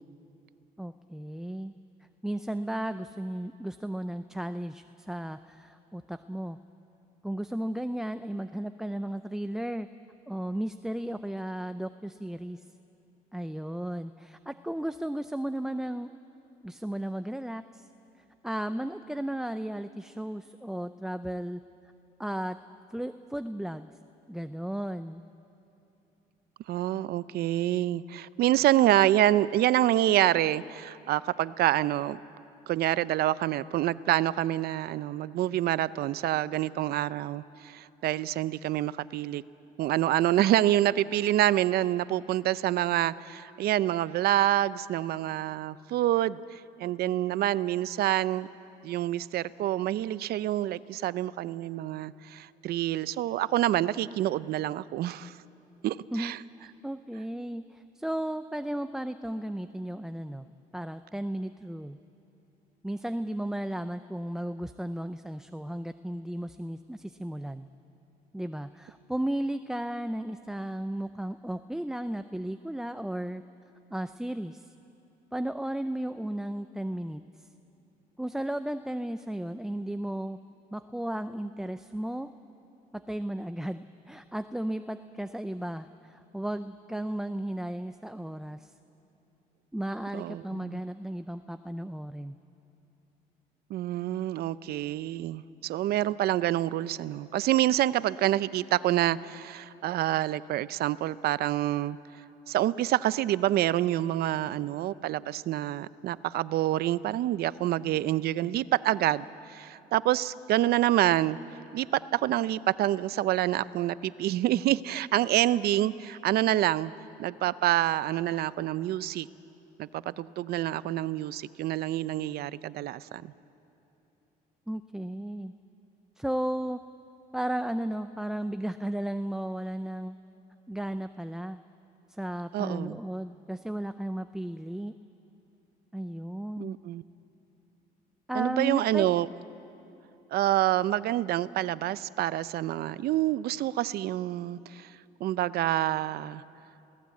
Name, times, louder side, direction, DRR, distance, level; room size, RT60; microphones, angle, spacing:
voice 1, 0.8-1.7 2.2-6.6 7.2-9.9 10.3-12.6 13.3-16.1 16.6-17.9 18.4-21.6 22.2-22.6 22.9-23.9 24.3-25.2 56.1-60.5 60.7-62.0 62.8-67.7 68.3-73.4 73.9-74.7 75.3-77.5 78.2-80.4 80.7-82.3 82.9-88.7 89.7-92.4 124.7-125.5 126.2-126.8 127.3-130.2 130.7-131.6 132.1-134.9 135.9-136.8 138.3-139.1, right 1 dB, 5° right, 10 dB, 0.5 m, -34 dB
voice 2, 26.7-32.2 32.7-39.4 39.8-48.5 48.8-55.3 55.8-56.4 90.1-90.8 93.7-102.0 102.5-111.4 111.7-116.9 117.2-119.3 119.8-123.2 132.5-133.0 136.6-137.0 138.3-139.3 140.3-144.9 145.2-146.4, right 13 dB, 70° right, 17 dB, 0.6 m, -27 dB
28.0 x 17.5 x 8.4 m, 3.0 s
cardioid pair, 110°, 17 cm